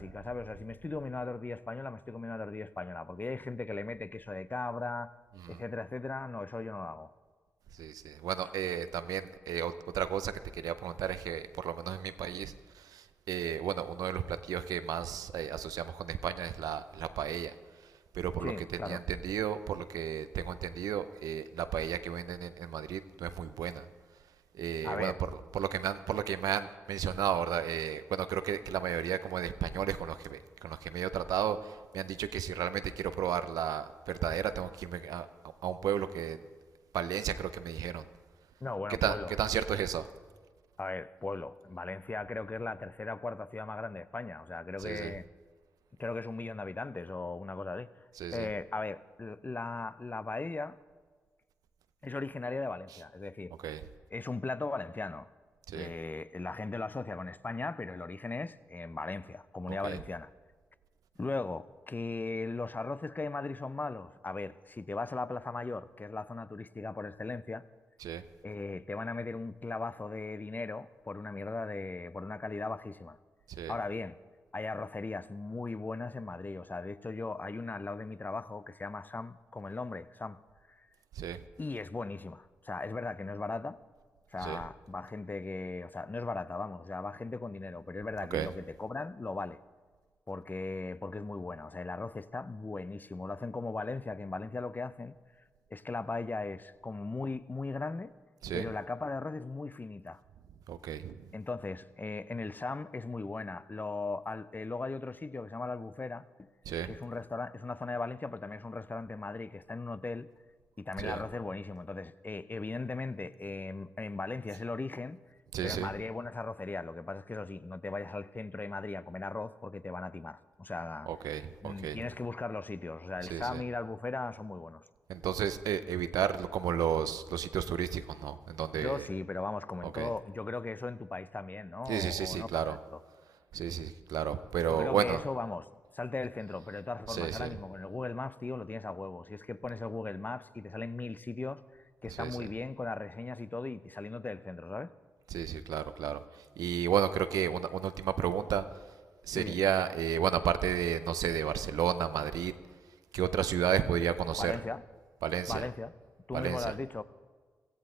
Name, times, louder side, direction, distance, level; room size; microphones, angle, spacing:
voice 1, 0.0-5.1 5.5-7.1 18.4-19.0 24.8-25.2 38.6-39.3 40.8-45.3 46.0-47.9 48.3-50.8 52.0-53.5 54.1-55.3 55.7-60.3 61.2-67.6 68.4-73.2 73.7-74.2 74.5-80.4 80.7-80.9 81.6-83.8 84.3-89.6 90.3-95.2 95.7-98.1 98.5-100.2 101.3-106.5 106.9-110.3 110.8-115.2 115.6-121.1 121.6-124.8 128.8-132.8 134.7-135.6 135.9-144.9 149.3-149.6 154.4-154.8 155.5-155.9 156.3-157.0, left 3 dB, 30° left, 0.6 m, -38 dB
voice 2, 7.7-17.5 17.8-23.9 24.5-35.3 35.6-36.4 36.9-38.0 39.0-40.1 44.8-45.1 48.2-48.5 53.6-53.9 55.7-55.9 59.7-60.0 68.0-68.2 73.5-73.7 81.1-81.4 84.4-84.6 88.3-88.5 98.4-98.7 100.7-101.3 106.7-107.0 111.0-111.2 115.5-115.9 121.1-122.0 123.2-123.6 125.1-129.1 129.8-130.1 131.9-132.8 133.5-135.2 137.1-137.6 142.1-142.5 145.3-148.8 149.3-152.5 153.1-154.5 155.2-155.7 156.3-156.8, right 9 dB, 85° right, 0.6 m, -33 dB
17.0 x 14.0 x 3.8 m
supercardioid pair, 40°, 6 cm